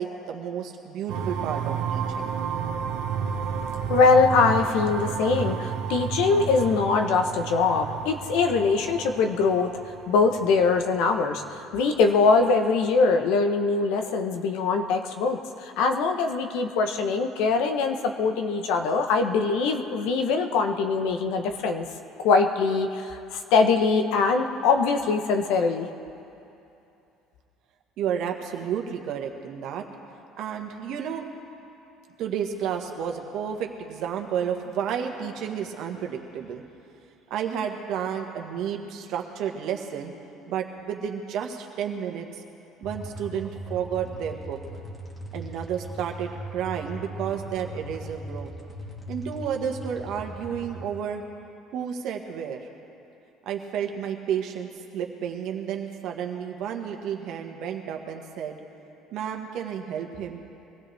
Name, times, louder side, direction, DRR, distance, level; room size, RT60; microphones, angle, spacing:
voice 1, 0.0-2.3 28.0-29.9 30.4-31.2 32.2-36.6 37.3-40.1 40.5-42.4 42.8-44.6 45.3-48.5 49.1-51.2 51.7-52.7 53.4-58.6 59.1-60.4, right 8 dB, 65° right, 3 dB, 1.6 m, -31 dB
sound 1, 1.1-11.6, right 7 dB, 85° right, 1.1 m, -32 dB
voice 2, 3.9-21.8 22.2-25.9, left 4 dB, 80° left, 6 dB, 1.1 m, -22 dB
sound 2, 42.8-50.8, right 1 dB, 20° left, 2.2 m, -39 dB
23.0 x 15.5 x 3.5 m, 2.8 s
cardioid pair, 115°, 0 cm